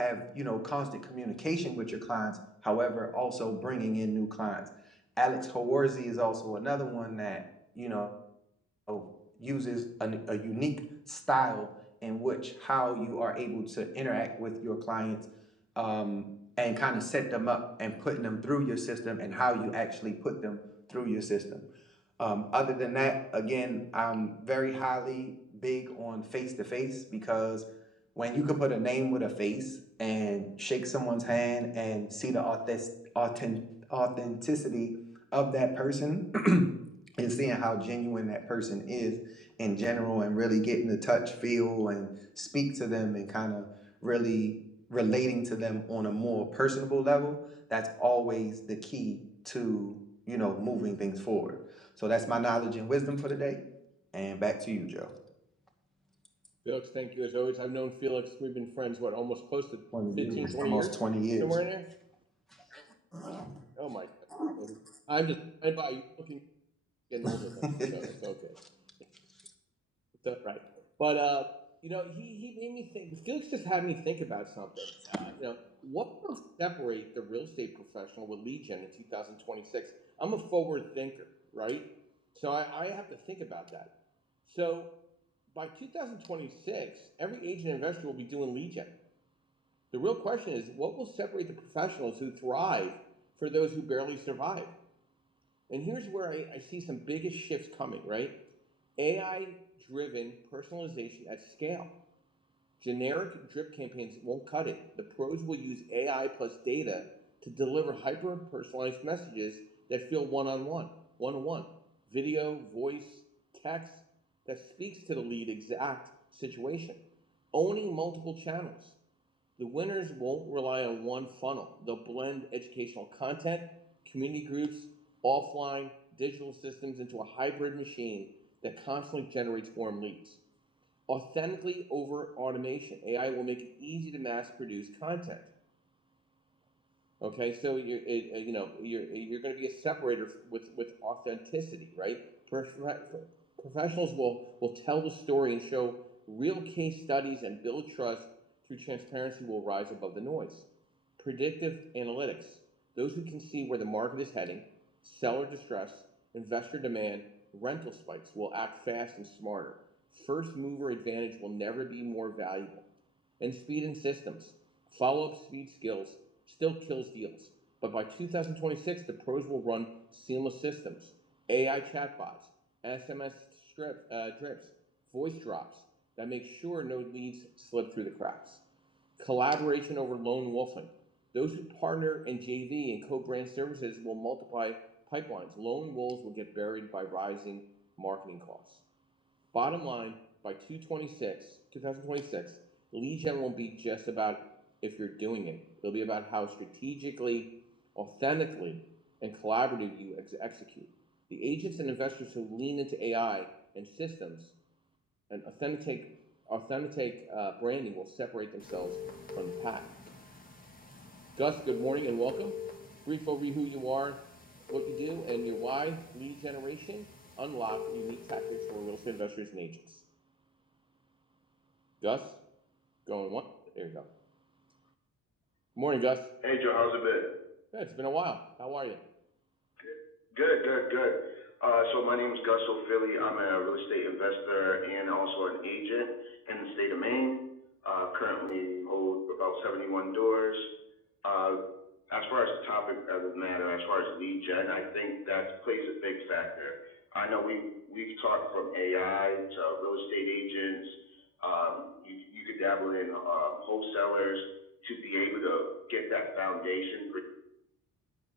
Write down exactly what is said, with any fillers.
have, you know, constant communication with your clients, however, also bringing in new clients. Alex Hawarzy is also another one that, you know, uses a, a unique style in which how you are able to interact with your clients um, and kind of set them up and putting them through your system and how you actually put them through your system. Um, other than that, again, I'm very highly big on face-to-face, because when you can put a name with a face and shake someone's hand and see the authentic, authenticity of that person and seeing how genuine that person is in general, and really getting to touch, feel, and speak to them and kind of really relating to them on a more personable level, that's always the key to, you know, moving things forward. So that's my knowledge and wisdom for today. And back to you, Joe. Felix, thank you as always. I've known Felix, we've been friends, what, almost close to fifteen, twenty almost years? twenty years. Somewhere in there? Oh my God. I'm just, I'm by looking, getting older, so it's okay. It's all right. But, uh, you know, he, he made me think, Felix just had me think about something. Uh, you know, what will separate the real estate professional with lead gen in two thousand twenty-six? I'm a forward thinker, right? So I, I have to think about that. So by two thousand twenty-six, every agent investor will be doing lead gen. The real question is, what will separate the professionals who thrive for those who barely survive? And here's where I, I see some biggest shifts coming, right? A I-driven personalization at scale. Generic drip campaigns won't cut it. The pros will use A I plus data to deliver hyper-personalized messages that feel one-on-one, one-on-one. Video, voice, text that speaks to the lead exact situation. Owning multiple channels. The winners won't rely on one funnel. They'll blend educational content, community groups, offline, digital systems into a hybrid machine that constantly generates warm leads. Authentically over automation. A I will make it easy to mass produce content. Okay, so you're, it, you know, you're, you're going to be a separator with, with authenticity, right? Professionals will, will tell the story and show real case studies and build trust through transparency will rise above the noise. Predictive analytics. Those who can see where the market is heading, seller distress, investor demand, rental spikes will act fast and smarter. First mover advantage will never be more valuable. And speed and systems. Follow-up speed skills still kills deals. But by two thousand twenty-six, the pros will run seamless systems, A I chatbots, S M S strip, uh, drips, voice drops that make sure no leads slip through the cracks. Collaboration over lone wolfing. Those who partner in J V and co-brand services will multiply pipelines. Lone wolves will get buried by rising marketing costs. Bottom line, by two thousand twenty-six, lead gen won't be just about if you're doing it. It'll be about how strategically, authentically, and collaboratively you ex execute. The agents and investors who lean into A I and systems and authentic, authentic uh, branding will separate themselves from the pack. Gus, good morning and welcome. Brief overview who you are, what you do, and your why. Lead generation, unlock unique tactics for real estate investors and agents. Gus, going one. There you go. Good morning, Gus. Hey, Joe. How's it been? Yeah, it's been a while. How are you? Good, good, good. Uh, so my name is Gus O'Philly. I'm a real estate investor and also an agent in the state of Maine. Uh, currently hold about seventy-one doors. Uh, as far as the topic of the matter, as far as lead gen, I think that plays a big factor. I know we, we've talked from A I to real estate agents. Um, you, you could dabble in uh, wholesalers to be able to get that foundation for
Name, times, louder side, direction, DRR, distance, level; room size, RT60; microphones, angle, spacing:
voice 1, 0.0-2.4 2.6-4.6 5.2-7.4 7.8-8.1 8.9-9.0 9.4-10.7 11.1-11.7 12.0-15.2 15.8-16.2 16.6-20.6 20.9-21.6 22.2-27.6 28.2-32.9 33.1-33.6 33.9-34.9 35.3-36.7 37.2-42.1 42.4-43.7 44.0-44.6 44.9-47.4 47.7-50.0 50.3-53.6 54.1-55.1 59.9-61.5 62.7-62.8 63.1-63.5 64.3-64.6 67.2-68.1 74.8-74.9, right 1 dB, ahead, 4 dB, 2.1 m, -31 dB
voice 2, 56.7-59.8 60.2-60.9 61.4-61.8 63.8-64.1 64.6-64.8 65.1-65.4 65.6-66.4 67.1-67.6 67.9-68.5 70.2-70.6 71.0-71.5 71.8-75.6 75.8-79.9 80.2-81.3 81.5-81.8 82.4-83.9 84.5-84.9 85.6-88.9 89.9-92.9 93.4-94.7 95.7-98.3 99.0-99.5 99.8-101.9 102.8-107.1 107.4-109.6 109.9-110.9 111.2-111.6 112.1-113.2 113.5-114.0 114.5-116.0 116.3-117.0 117.5-118.9 119.6-123.6 124.1-124.9 125.2-125.9 126.2-128.3 128.6-130.4 131.1-135.4 137.2-142.2 142.5-143.3 143.6-145.9 146.3-148.2 148.7-150.6 151.2-152.6 153.0-154.6 155.0-156.0 156.3-157.2 157.5-159.7 160.1-162.7 163.4-164.5 164.9-166.1 166.5-167.5 167.8-171.1 171.5-172.4 172.8-174.6 175.1-175.8 176.2-178.6 179.2-180.9 181.3-184.8 185.1-187.6 188.0-188.8 189.5-190.2 190.4-192.6 192.9-194.4 194.8-197.5 198.0-198.8 199.2-200.9 201.3-203.5 203.7-204.5 205.3-206.1 206.5-209.0 209.4-209.8 211.4-212.5 213.1-214.2 214.7-217.1 217.4-220.0 222.0-222.3 223.1-223.4 223.8-224.0 225.8-226.3 227.7-229.0, right 3 dB, 15° right, 7 dB, 0.6 m, -35 dB
sound 1, 208.6-219.2, left 6 dB, 25° left, 1.9 m, -43 dB
voice 3, 226.4-227.2 229.8-230.0 230.4-236.1 236.5-237.4 237.8-240.7 241.2-241.6 242.1-246.7 247.1-250.9 251.4-254.4 254.8-257.2, left 2 dB, 45° left, 3 dB, 2.7 m, -31 dB
11.5 x 4.8 x 8.1 m, 0.76 s
cardioid pair, 70°, 34 cm